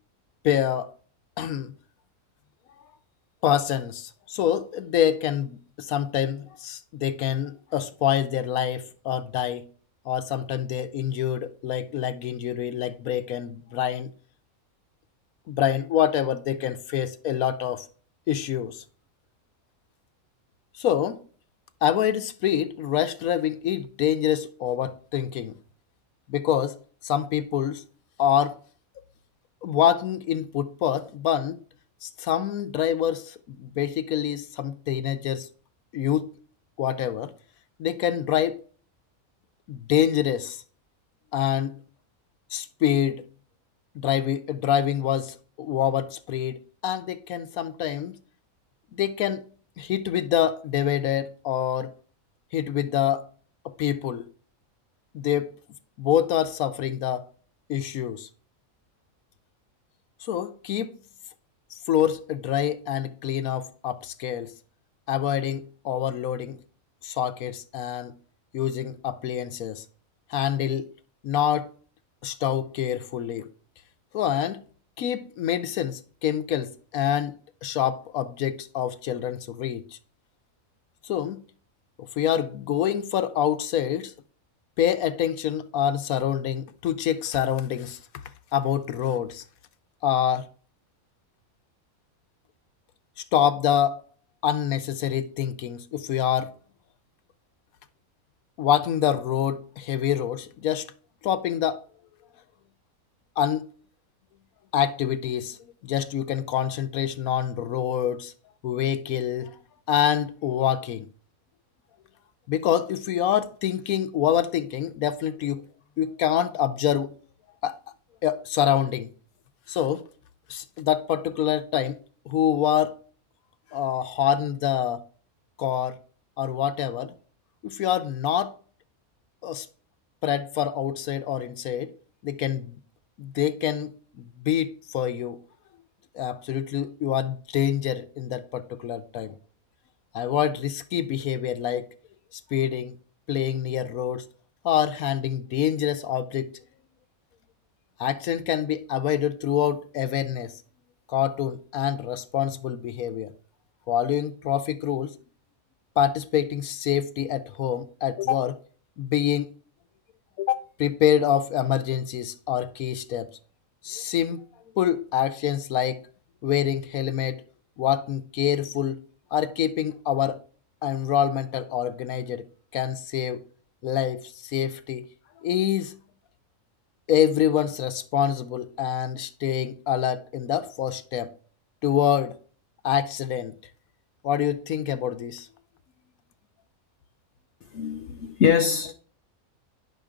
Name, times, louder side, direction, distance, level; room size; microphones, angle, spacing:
voice 1, 0.4-0.9 1.4-1.7 3.4-9.7 10.1-14.1 15.5-17.9 18.3-18.8 20.7-21.2 21.8-25.5 26.3-26.8 27.0-27.8 28.2-28.6 29.6-31.6 32.0-35.5 35.9-36.3 36.8-37.3 37.8-38.6 39.7-40.6 41.3-41.8 42.5-43.2 43.9-48.2 48.9-49.4 49.8-51.9 52.5-53.3 53.6-54.3 55.1-55.5 56.0-57.3 57.7-58.3 60.2-61.0 61.9-64.5 65.1-66.6 67.0-68.2 68.5-69.8 70.3-70.9 71.2-71.7 72.2-73.5 74.1-74.6 75.0-77.4 77.6-79.8 81.0-81.4 82.2-84.1 84.8-88.0 88.5-89.4 90.0-90.5 93.3-94.0 94.4-96.5 98.6-100.9 101.2-101.8 103.4-103.7 104.7-105.6 105.8-108.3 108.6-109.6 109.9-111.0 112.5-115.6 116.0-117.1 117.6-117.8 118.2-119.1 119.7-120.0 120.5-122.0 122.3-123.0 123.7-125.0 125.6-125.9 126.4-127.1 127.6-128.5 129.4-129.7 130.2-131.9 132.2-132.8 133.2-135.4 136.1-139.3 140.1-141.9 142.5-142.9 143.3-144.2 144.6-146.5 148.0-150.5 151.1-153.3 153.9-155.2 156.0-158.6 159.0-159.5 160.4-163.3 163.8-164.4 164.8-166.0 166.4-167.4 167.8-169.0 169.3-170.4 170.8-172.4 172.7-173.4 173.8-175.1 175.4-175.9 177.1-181.3 181.8-182.4 182.8-183.5 184.2-185.5, left 10 dB, 90° left, 1.2 m, -26 dB
voice 2, 187.7-188.9, left 8 dB, 60° left, 0.9 m, -23 dB
10.5 x 5.9 x 3.6 m
omnidirectional pair, 1.5 m